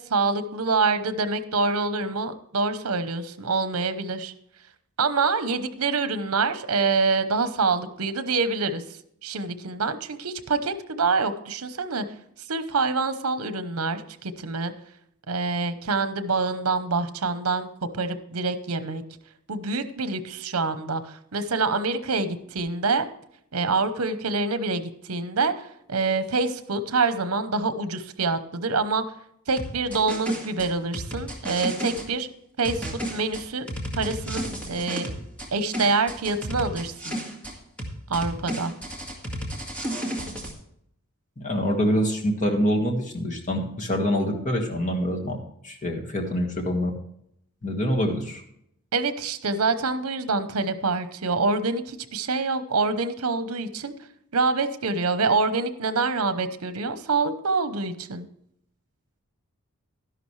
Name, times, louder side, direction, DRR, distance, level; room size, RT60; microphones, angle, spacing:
voice 1, 0.1-4.3 5.0-8.8 9.2-12.0 12.5-14.7 15.3-17.7 17.9-19.0 19.5-23.0 23.5-29.0 29.5-32.3 32.6-33.7 34.0-35.1 35.5-37.2 38.1-38.7 48.9-53.9 54.3-58.3, right 4 dB, 75° right, 11 dB, 0.9 m, -26 dB
sound 1, 29.6-32.1 32.6-35.5 35.7-37.5 37.8-40.5, equal, 5° left, 1.9 m, -32 dB
voice 2, 41.4-45.4 45.6-46.9 47.6-48.4, equal, 35° left, 1 dB, 1.7 m, -25 dB
12.5 x 11.0 x 3.2 m, 0.73 s
head